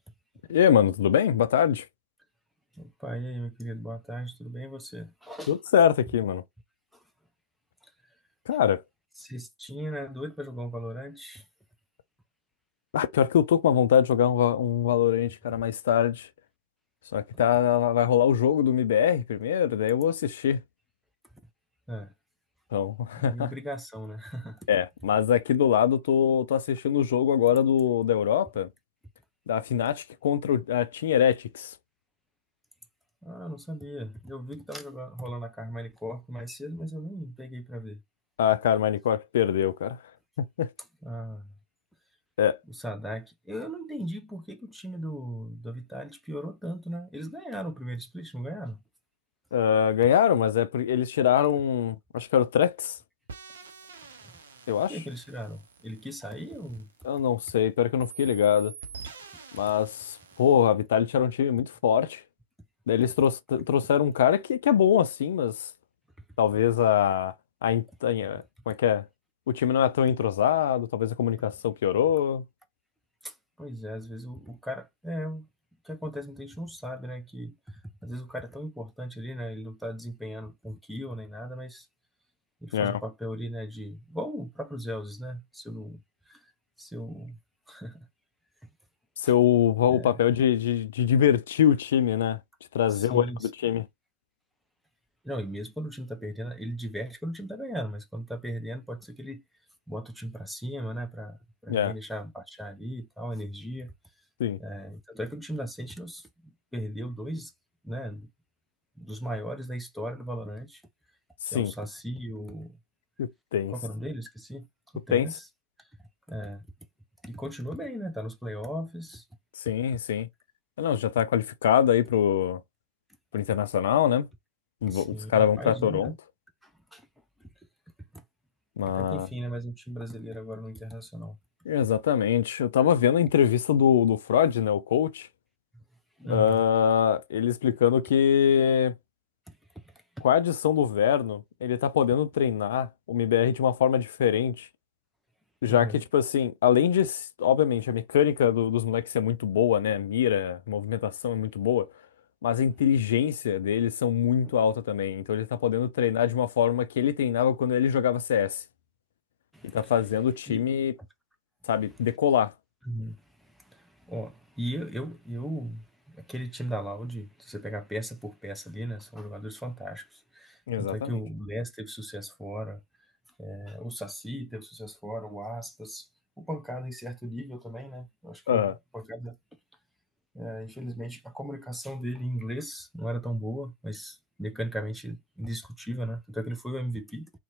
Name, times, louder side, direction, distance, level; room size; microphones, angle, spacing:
voice 1, 0.5-1.9 5.5-6.4 8.5-8.8 12.9-16.3 17.1-20.6 22.7-23.5 24.7-28.7 29.5-31.7 38.4-40.0 40.6-40.7 42.4-42.6 49.5-53.0 54.7-55.0 57.0-58.7 59.5-62.2 62.9-65.7 66.4-67.3 67.6-69.0 69.5-72.4 82.7-83.0 89.2-92.4 92.7-93.9 101.7-101.9 104.4-104.6 111.5-111.7 113.2-113.7 115.1-115.3 119.6-120.3 120.8-122.6 123.3-124.3 124.8-126.1 128.8-129.3 131.7-135.3 136.3-138.9 140.2-144.7 145.6-151.9 152.4-158.6 159.7-160.9 161.7-162.5 170.7-171.2 178.5-178.7, left 9 dB, 60° left, 0.3 m, -23 dB
voice 2, 2.8-5.6 6.9-7.0 9.2-11.4 21.9-22.1 23.2-24.7 33.2-38.0 41.0-41.5 42.7-48.8 54.2-54.3 54.7-56.9 73.2-75.5 75.8-81.9 82.6-86.5 86.8-87.4 87.7-88.1 88.6-88.7 89.2-89.3 89.9-90.2 92.9-93.5 95.2-99.4 99.9-103.9 104.6-107.5 107.8-108.3 109.0-110.8 111.5-112.8 113.7-114.7 114.9-115.5 115.8-115.9 116.3-116.7 117.2-119.2 123.4-123.5 124.9-126.2 126.6-127.1 127.4-127.5 128.1-128.2 128.9-131.4 136.2-136.6 139.5-139.6 139.8-139.9 145.7-146.0 159.5-159.9 160.5-160.6 161.9-162.0 162.8-172.8 173.4-176.1 176.4-178.7 178.9-179.4 180.3-187.3, equal, ahead, 0.4 m, -37 dB
sound 1, 53.3-57.6 58.0-60.7, right 5 dB, 70° right, 0.6 m, -47 dB
2.7 x 2.2 x 2.6 m
figure-of-eight pair, 90°, 0 cm